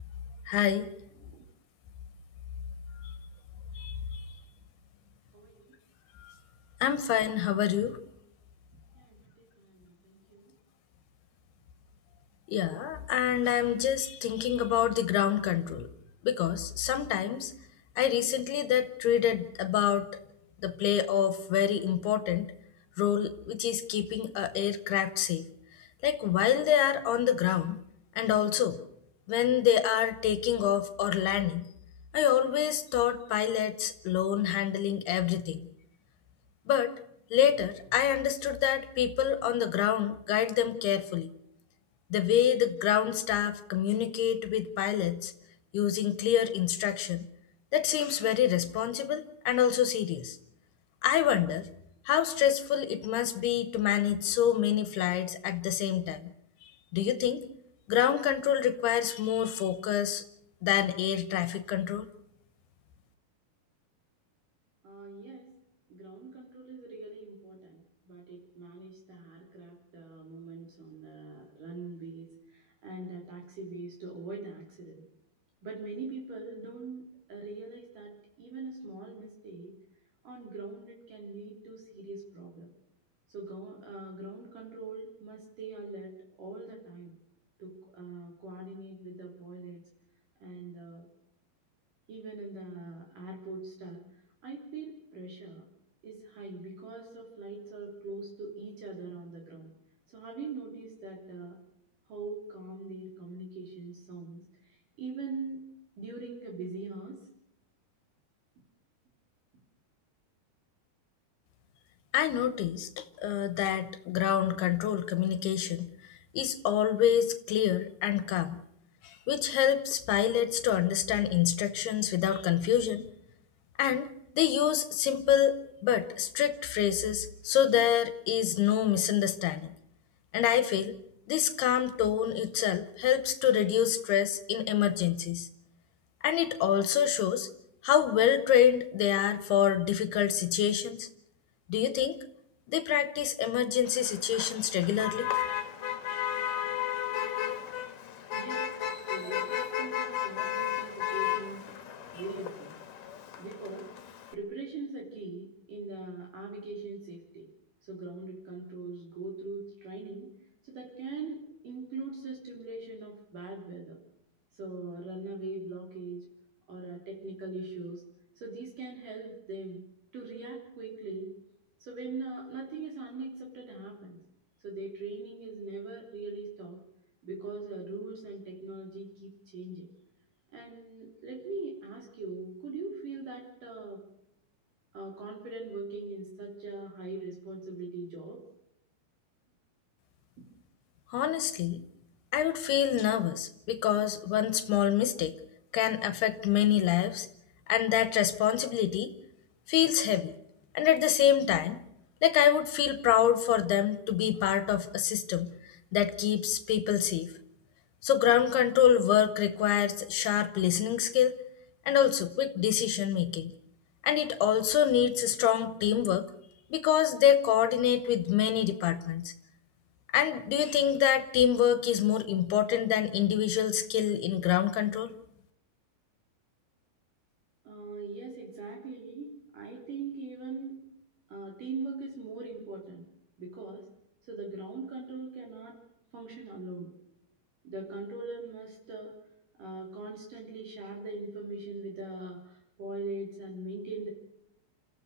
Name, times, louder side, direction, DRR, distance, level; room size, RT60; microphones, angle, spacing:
voice 1, 0.5-0.9 3.8-4.2 6.2-6.3 6.8-8.0 12.5-15.9 16.2-17.5 18.0-20.2 20.6-22.5 23.0-25.5 26.0-27.8 28.2-28.8 29.3-31.7 32.1-35.6 36.7-36.9 37.3-41.3 42.1-45.3 45.7-47.3 47.7-50.4 51.0-51.7 52.1-56.3 56.6-57.4 57.9-60.2 60.6-62.1 112.1-115.9 116.3-118.6 119.0-123.1 123.8-124.1 124.4-129.7 130.3-131.0 131.3-135.5 136.2-137.5 137.8-141.1 141.7-142.2 142.7-145.3 191.1-191.8 192.3-195.4 195.7-197.3 197.7-199.1 199.7-200.3 200.7-201.8 202.2-205.5 205.9-207.3 208.0-211.4 211.9-213.5 214.0-216.3 216.7-219.3 220.1-225.1, left 10 dB, 80° left, 13 dB, 3.0 m, -27 dB
voice 2, 5.3-5.8 9.0-9.2 9.6-10.5 64.8-65.5 65.9-75.1 75.6-79.7 80.2-82.7 83.3-87.1 87.6-89.8 90.4-91.1 92.1-94.0 94.4-95.6 96.0-99.7 100.1-101.6 102.1-105.7 106.0-107.3 148.3-148.7 149.1-151.8 152.1-152.7 153.4-153.9 154.3-157.5 157.8-160.3 160.6-164.0 164.5-166.3 166.7-168.0 168.4-169.8 170.1-171.3 171.8-174.2 174.6-176.8 177.2-179.9 180.5-184.0 184.9-188.4 190.4-190.5 227.6-230.8 231.3-233.1 233.4-233.8 234.2-235.8 236.1-236.9 237.6-239.1 239.6-244.1, right 3 dB, 55° right, 0 dB, 4.8 m, -41 dB
Motor vehicle (road), 143.8-154.3, left 11 dB, 60° left, 2.9 m, -34 dB
29.5 x 15.5 x 6.7 m, 0.75 s
omnidirectional pair, 4.6 m